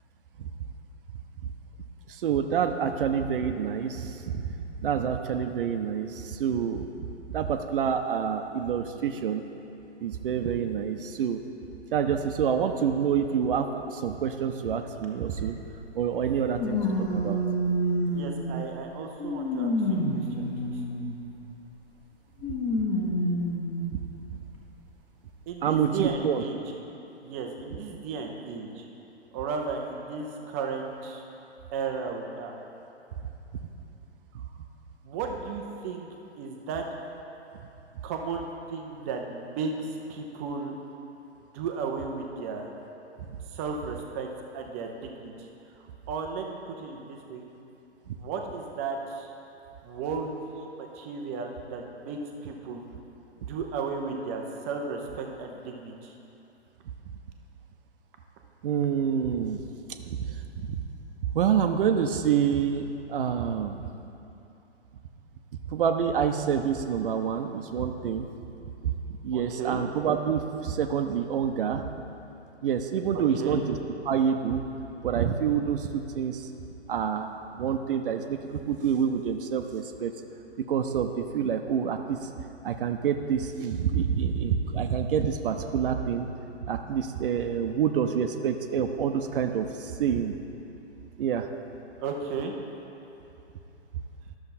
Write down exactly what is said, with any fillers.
So that's actually very nice. That's actually very nice. So that particular uh, illustration is very very nice. So that's just it. So I want to know if you have some questions to ask me also, or, or any other thing to talk about. Yes, I, I also want to ask you a question, please. In I'm this with day you. and Go age, on. yes, in this day and age, or rather in this current era we are, what do you think is that common thing that makes people do away with their self respect and their dignity? Or let me put it in this way, what is that worldly material that makes people do away with their self respect and dignity? Hmm. Well, I'm going to say uh, probably eye service number one is one thing. Yes, and Okay, probably secondly hunger. Yes, even though it's not okay, justifiable, but I feel those two things are one thing that is making people do away with their self-respect because of they feel like, oh, at least I can get this in, in, in, I can get this particular thing. At least uh, who does respect help? All those kind of saying. Yeah. okay.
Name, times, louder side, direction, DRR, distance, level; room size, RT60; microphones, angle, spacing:
voice 1, 2.1-4.5 4.8-6.9 7.3-9.4 10.0-11.4 11.9-15.6 16.0-16.8 17.1-17.4 23.9-24.0 25.6-26.4 48.1-48.2 58.6-59.6 60.1-60.8 61.3-63.8 65.7-68.3 68.8-68.9 69.2-71.8 72.6-73.8 74.0-74.6 75.0-76.5 76.9-80.1 80.7-82.2 82.6-86.3 86.6-90.4 91.2-91.5, right 7 dB, 50° right, 6 dB, 0.6 m, -27 dB
sound 1, 15.4-15.5 16.6-18.6 19.2-21.2 22.4-23.8 24.5-24.6 25.8-25.9, equal, 30° left, 1.5 m, -28 dB
voice 2, 18.1-20.7 25.5-26.6 27.2-28.8 29.3-31.2 31.7-32.5 35.0-36.9 38.0-40.7 41.5-42.7 43.5-44.3 44.5-45.5 45.8-47.5 48.1-49.3 49.8-52.8 53.5-56.1 69.3-69.8 73.1-73.6 92.0-92.5, right 5 dB, 15° right, 2 dB, 0.3 m, -34 dB
11.0 x 6.7 x 4.1 m, 2.9 s
figure-of-eight pair, 120°, 34 cm